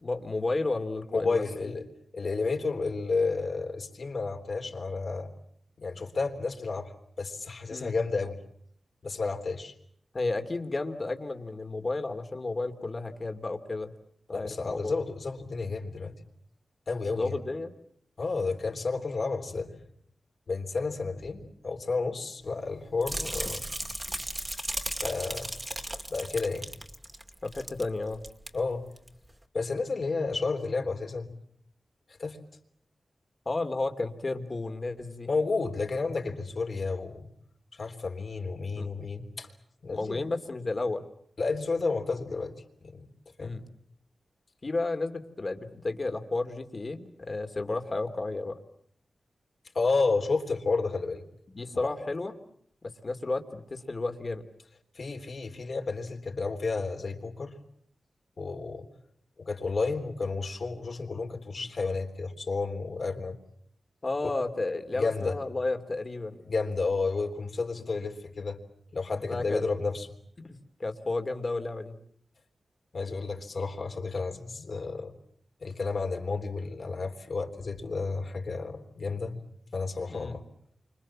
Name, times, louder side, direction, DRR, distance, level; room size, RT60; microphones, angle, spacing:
voice 1, 0.0-1.7 7.7-7.9 10.1-13.9 14.3-15.0 17.1-17.7 27.4-28.2 33.5-35.3 36.1-36.2 38.8-38.9 39.9-41.1 43.4-43.7 44.6-48.6 51.5-52.3 52.8-54.4 64.0-66.4 69.2-69.7 70.4-72.0 80.1-80.4, left 2 dB, 40° left, 7 dB, 2.6 m, -32 dB
voice 2, 1.1-1.8 2.1-5.3 5.8-8.4 9.0-9.7 14.3-16.1 16.9-17.4 18.2-19.8 20.5-23.6 25.0-25.5 26.1-26.7 28.5-28.9 29.5-31.3 32.2-32.4 35.3-37.3 37.7-39.5 39.8-40.3 41.4-42.5 42.8-43.1 43.4-43.6 49.8-51.2 51.7-51.9 55.0-57.5 58.4-58.9 59.4-63.4 64.2-64.3 64.9-65.4 66.4-68.6 68.9-70.1 72.9-75.1 75.6-79.4 79.7-80.4, left 4 dB, 60° left, 4 dB, 3.6 m, -31 dB
sound 1, 23.0-27.9 28.1-28.5 29.0-29.1, right 1 dB, 15° right, 2.2 m, -35 dB
29.5 x 25.5 x 7.4 m, 0.66 s
wide cardioid pair, 85°, 0 cm